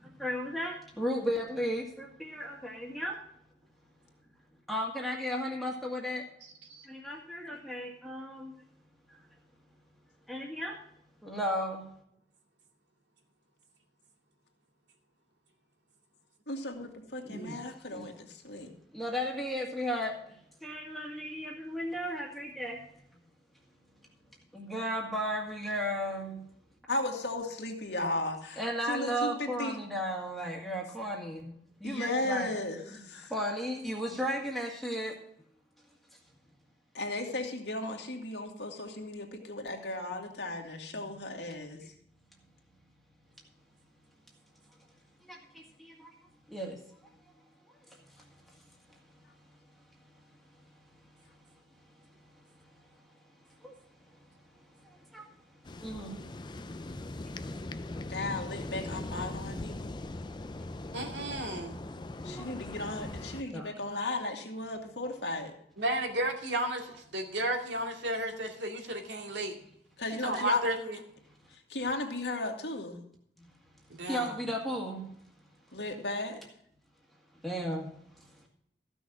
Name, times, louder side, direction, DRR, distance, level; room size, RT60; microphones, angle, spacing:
voice 1, 0.0-3.2 4.7-6.2 6.9-8.5 10.3-10.8 11.2-11.9 17.2-17.6 17.9-18.1 18.9-22.8 24.5-26.5 28.0-28.1 28.6-31.5 31.8-32.5 32.9-35.1 41.8-41.9 45.2-46.1 46.5-47.1 47.9-48.2 48.5-48.6 53.6-53.8 54.6-55.3 55.8-56.2 57.2-57.3 58.0-58.1 62.2-62.6 63.5-63.7 73.4-73.5 74.0-75.1 77.4-77.9 78.2-78.4, equal, ahead, -1 dB, 1.8 m, -35 dB
voice 2, 16.5-18.7 26.9-29.8 31.8-33.3 36.9-41.8 58.0-60.0 62.2-65.5 70.0-70.6 71.5-73.0 75.7-76.4, left 2 dB, 70° left, 2 dB, 2.1 m, -35 dB
sound 1, 55.6-63.4, left 2 dB, 25° left, 0.5 m, -40 dB
voice 3, 60.9-61.8 65.8-69.6 70.2-71.0 74.0-74.3, right 1 dB, 80° right, 3 dB, 2.5 m, -33 dB
14.5 x 6.3 x 6.2 m, 0.72 s
head